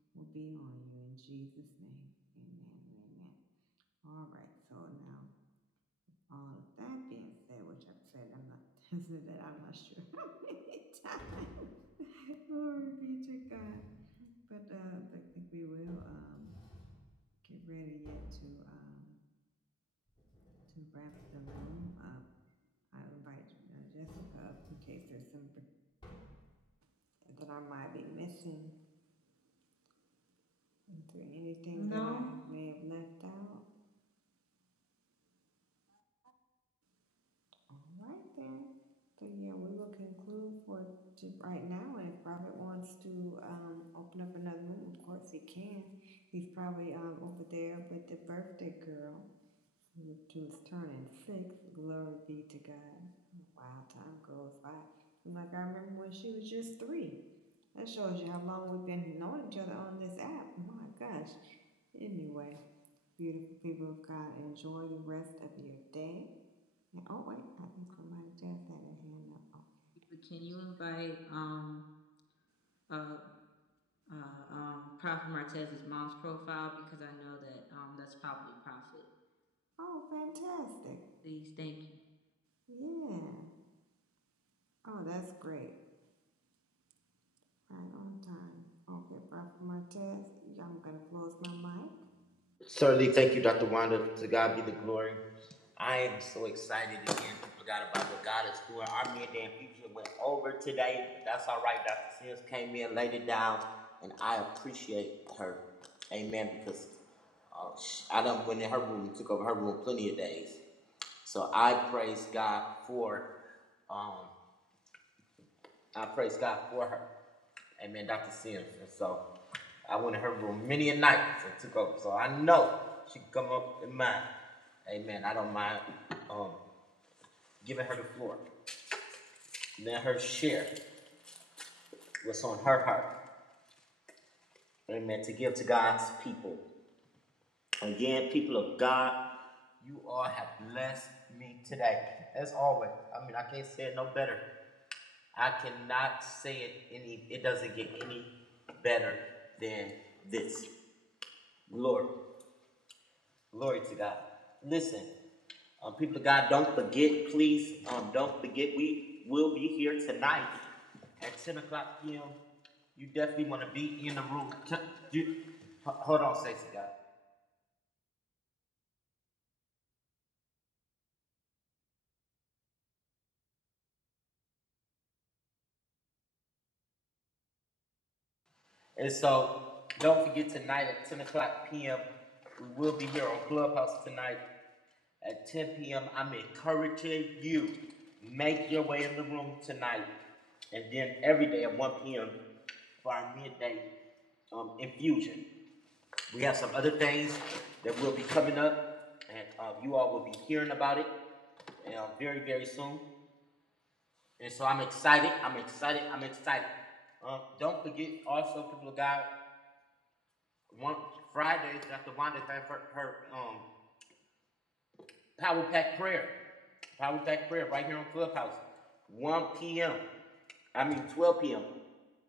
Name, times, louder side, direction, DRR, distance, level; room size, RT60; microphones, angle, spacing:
voice 1, 0.1-2.1 2.3-3.3 4.0-5.3 6.3-8.6 8.9-11.7 12.0-13.8 14.2-16.5 17.5-19.2 20.8-22.2 22.9-25.6 27.3-28.7 30.9-33.6 37.7-38.7 39.2-49.2 49.9-54.8 55.2-57.2 57.7-61.6 61.9-62.6 63.2-66.3 66.9-69.6 79.8-81.0 82.7-83.5 84.8-85.7 87.7-91.9, right 1 dB, 70° right, 7 dB, 1.4 m, -45 dB
sound 1, 11.2-11.8 13.4-14.1 15.3-15.4 15.9-17.1 17.6-17.7 18.0-18.5 20.1-20.7 21.0-22.2 24.1-25.0 26.0-26.5, equal, 20° left, 4.0 m, -53 dB
voice 2, 31.7-32.4 70.1-71.8 72.9-73.3 74.1-79.1 81.2-82.0, left 2 dB, 45° left, 5 dB, 1.6 m, -43 dB
voice 3, 92.7-95.2 95.8-97.4 97.7-102.0 102.2-103.6 104.0-105.5 106.1-106.8 107.5-110.4 111.3-112.6 112.9-113.2 113.9-114.3 115.9-117.0 117.8-118.2 118.4-119.2 119.5-122.7 123.3-124.2 124.9-126.0 126.3-126.6 127.6-128.3 128.7-129.0 129.5-130.7 131.6-131.7 132.2-133.0 134.9-136.5 137.8-139.1 139.8-141.0 141.3-142.0 142.3-144.4 145.3-148.2 148.8-149.1 149.6-149.9 150.2-150.7 151.7-152.0 153.5-154.2 154.6-155.0 155.8-158.9 159.2-160.5 161.2-162.3 163.0-164.8 165.1-165.3 165.8-166.9 179.0-179.5 180.0-182.0 182.5-184.4 185.2-187.7 188.2-190.0 190.7-192.3 193.0-193.8 194.5-195.4 196.3-198.7 199.3-201.0 201.8-203.0 204.4-206.6 207.2-209.2 210.7-211.0 211.3-213.6 215.4-216.2 217.0-218.5 219.1-220.0 220.7-221.6, equal, 5° left, 3 dB, 1.7 m, -33 dB
16.5 x 15.0 x 5.8 m, 1.2 s
head